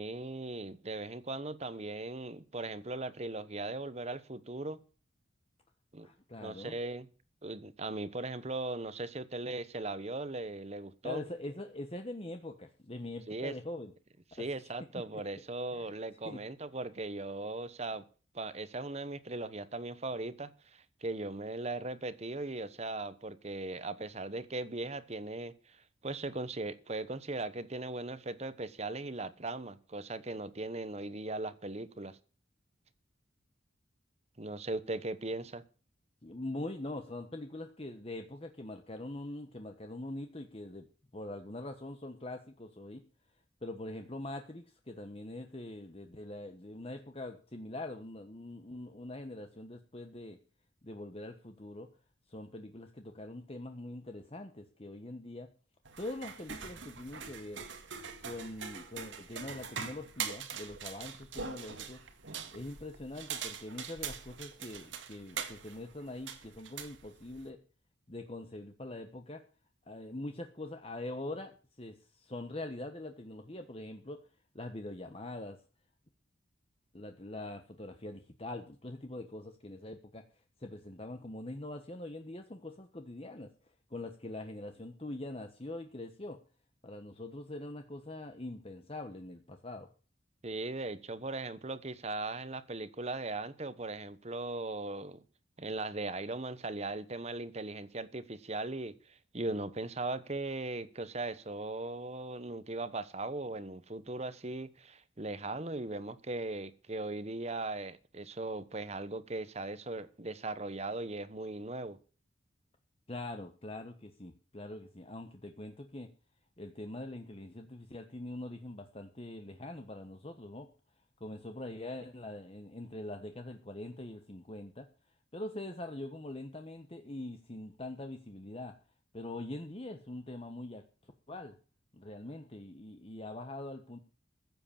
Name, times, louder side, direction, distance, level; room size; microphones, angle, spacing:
voice 1, 0.0-4.8 5.9-6.1 6.4-7.1 7.4-11.2 13.3-13.5 14.3-18.0 18.3-32.2 34.4-35.6 90.4-95.2 95.6-112.0, right 2 dB, 35° right, 1.1 m, -39 dB
voice 2, 6.0-6.8 11.0-13.9 14.4-14.5 14.9-15.2 15.7-15.9 16.2-16.4 36.2-40.9 41.1-43.0 43.6-50.4 50.8-51.9 52.3-55.5 56.0-57.7 58.2-62.0 62.5-67.6 68.1-69.4 69.9-74.2 74.5-75.6 76.9-80.2 80.6-83.5 83.9-86.4 86.8-89.9 113.1-116.1 116.6-120.7 121.2-124.9 125.3-128.7 129.1-131.6 131.9-134.0, left 1 dB, 30° left, 1.2 m, -43 dB
sound 1, 55.8-67.5, right 6 dB, 70° right, 2.0 m, -43 dB
15.0 x 7.9 x 7.1 m
head